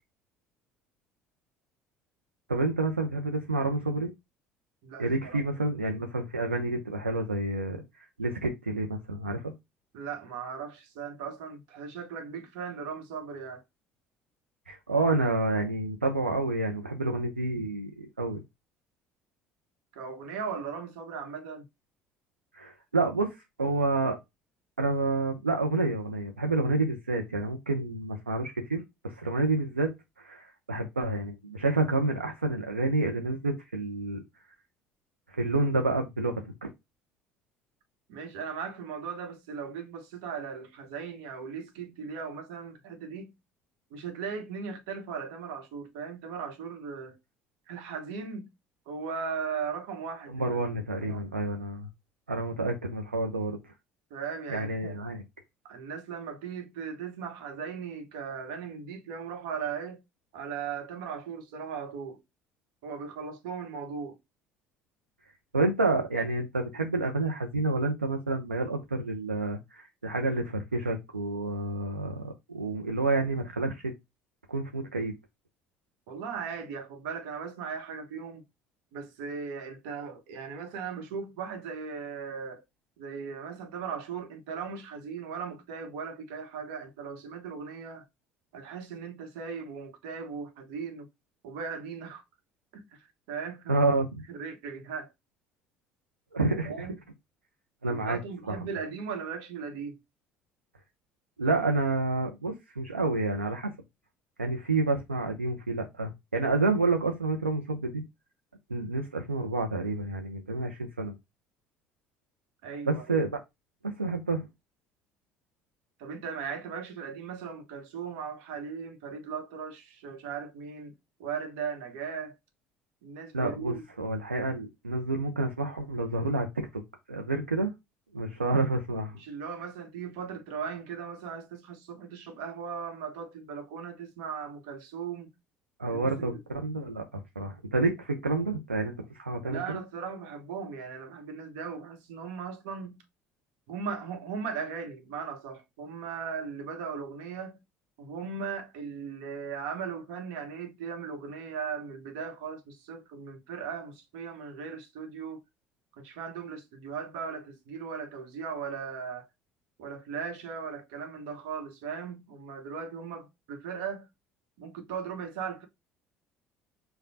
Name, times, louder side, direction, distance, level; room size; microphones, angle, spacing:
voice 1, 2.5-4.1 5.0-7.8 8.2-9.5 14.7-18.4 22.5-24.2 24.8-29.9 30.2-34.2 35.3-36.3 36.6-36.7 50.3-51.9 52.3-53.7 54.5-55.2 65.5-73.8 74.5-75.1 93.7-94.2 96.3-96.9 97.8-98.2 98.5-98.6 101.4-103.7 104.4-108.0 108.7-111.1 112.9-113.3 113.8-114.5 123.3-126.5 127.1-127.7 128.1-129.2 135.8-137.0 137.4-139.8, right 2 dB, 85° right, 0.5 m, -29 dB
voice 2, 4.8-5.4 9.9-13.6 19.9-21.7 38.1-43.3 43.9-47.2 47.7-48.5 48.9-50.7 51.0-51.2 54.1-55.0 55.6-60.0 60.3-62.2 62.8-64.2 76.1-78.4 78.9-82.6 83.0-88.0 88.5-91.1 91.4-92.2 92.7-93.8 94.3-95.1 96.7-97.0 97.9-99.9 112.6-113.3 116.0-120.9 121.2-122.3 123.0-123.8 129.1-135.3 135.9-136.4 139.4-143.0 143.7-147.6 148.0-155.4 156.0-159.3 159.8-164.1 164.6-165.7, right 6 dB, 60° right, 1.0 m, -38 dB
6.7 x 2.3 x 2.6 m
figure-of-eight pair, 55°, 6 cm